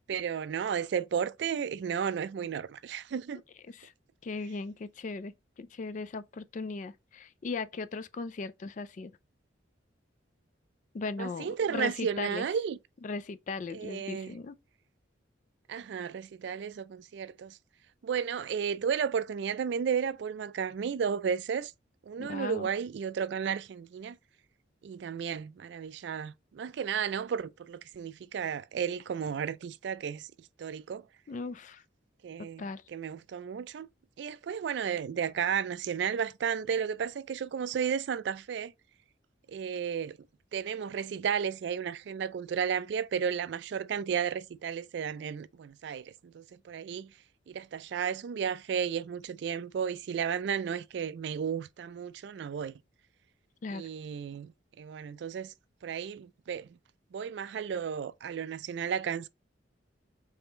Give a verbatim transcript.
pero no, ese porte, no, no es muy normal. Eso. Qué bien, qué chévere, qué chévere esa oportunidad. ¿Y a qué otros conciertos has ido? Así Bueno, internacional, recitales, recitales les dicen, eh, ¿no? ajá, recitales o conciertos. Bueno, eh, tuve la oportunidad también de ver a Paul McCartney dos veces, uno en Wow. Uruguay y otro acá en la Argentina, y también maravillada. Más que nada, ¿no? Por, por lo que significa él como artista, que es histórico, Uf, que, total. que me gustó mucho. Y después, bueno, de, de acá nacional bastante. Lo que pasa es que yo como soy de Santa Fe, eh, tenemos recitales y hay una agenda cultural amplia, pero la mayor cantidad de recitales se dan en Buenos Aires. Entonces, por ahí ir hasta allá es un viaje y es mucho tiempo. Y si la banda no es que me gusta mucho, no voy. Claro. Y, y bueno, entonces por ahí ve- voy más a lo, a lo nacional acá en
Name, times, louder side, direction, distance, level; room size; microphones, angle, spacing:
voice 1, 0.1-3.4 11.2-12.8 13.7-14.3 15.7-17.6 18.0-21.7 22.1-24.2 24.8-30.3 30.6-31.0 32.2-32.6 32.9-33.9 34.2-38.7 39.5-40.2 40.5-47.1 47.5-52.7 53.7-54.5 54.8-55.5 55.8-56.8 57.1-59.3, right 7 dB, 65° right, 0.3 m, -33 dB
voice 2, 4.2-9.1 10.9-12.4 13.0-14.6 22.2-22.7 31.3-31.8 32.4-32.8 53.6-53.9, left 4 dB, 40° left, 0.3 m, -38 dB
3.6 x 3.4 x 3.9 m
head